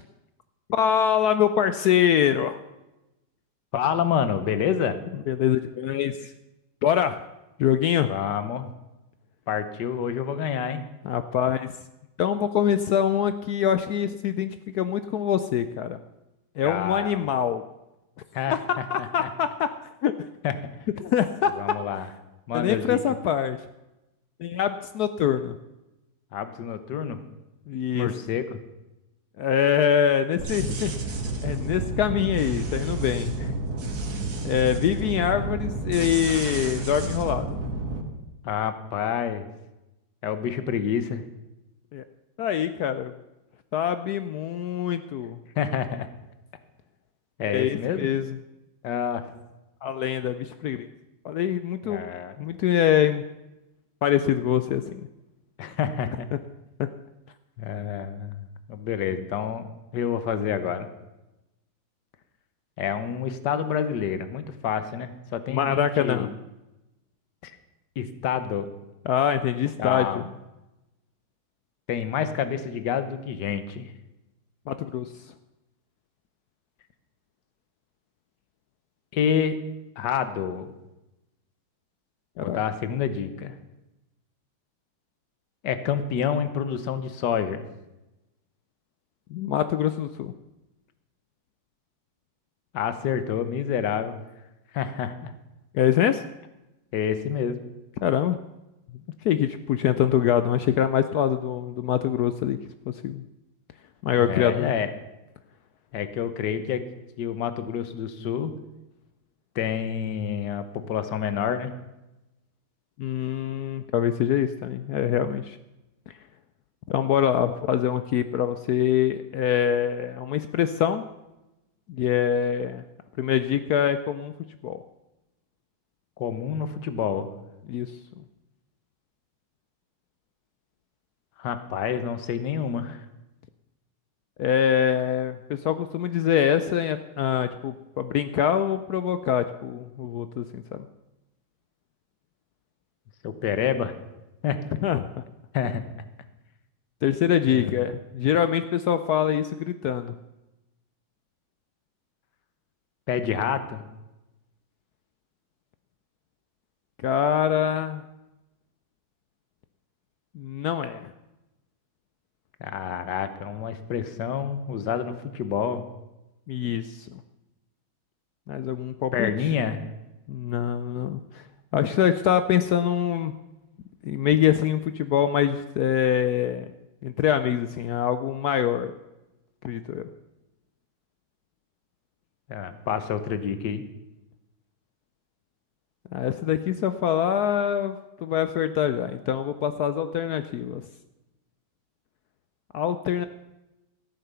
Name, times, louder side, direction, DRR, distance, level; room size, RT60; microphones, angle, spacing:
voice 1, 0.7-2.6 5.3-6.3 6.8-7.2 7.6-8.1 11.0-11.7 12.2-16.0 16.6-17.6 18.5-19.7 20.0-20.2 21.0-21.8 22.5-23.6 24.4-25.6 27.7-28.1 29.4-30.9 31.4-33.3 34.4-37.5 41.9-42.0 42.4-43.1 43.7-45.4 47.5-48.3 49.8-50.9 51.2-52.0 52.4-53.2 54.0-55.0 56.8-56.9 65.5-66.3 69.1-70.2 74.7-75.1 82.4-82.6 89.3-90.3 95.7-96.2 98.0-98.4 99.2-102.6 102.9-103.2 104.0-104.7 113.0-115.6 116.1-116.2 116.9-121.0 121.9-122.8 123.2-124.3 124.6-124.8 127.7-127.9 134.4-140.9 144.8-145.2 147.0-150.1 157.0-158.0 160.3-161.1 166.5-167.2 168.5-169.3 170.3-171.4 171.7-173.3 174.0-176.7 177.0-178.9 179.6-180.0 186.1-190.8 192.7-193.3, left 10 dB, 75° left, 11 dB, 0.9 m, -24 dB
voice 2, 3.7-5.0 8.0-8.7 9.5-10.8 16.6-17.2 18.3-19.3 20.4-20.5 21.5-22.1 22.5-23.0 26.3-27.2 27.9-28.6 38.4-39.5 40.2-41.2 45.5-46.1 47.4-48.1 48.8-49.2 51.8-52.5 55.6-56.3 57.6-60.9 62.8-66.3 67.4-67.5 68.0-68.7 69.8-70.3 71.9-73.9 79.1-79.6 80.0-80.7 82.4-83.5 85.6-87.6 92.7-94.2 94.7-95.3 96.9-97.6 104.2-104.9 105.9-106.8 107.2-108.5 109.5-111.7 126.2-127.3 131.4-133.0 143.2-143.9 144.4-144.6 145.5-145.8 147.5-148.0 153.1-153.8 162.6-165.8 169.1-169.9 182.5-183.8, left 8 dB, 60° left, 11 dB, 1.5 m, -28 dB
Engine damaged sparks, 30.4-38.0, right 2 dB, 50° right, 2.0 m, -30 dB
14.5 x 8.5 x 6.8 m, 0.97 s
omnidirectional pair, 2.2 m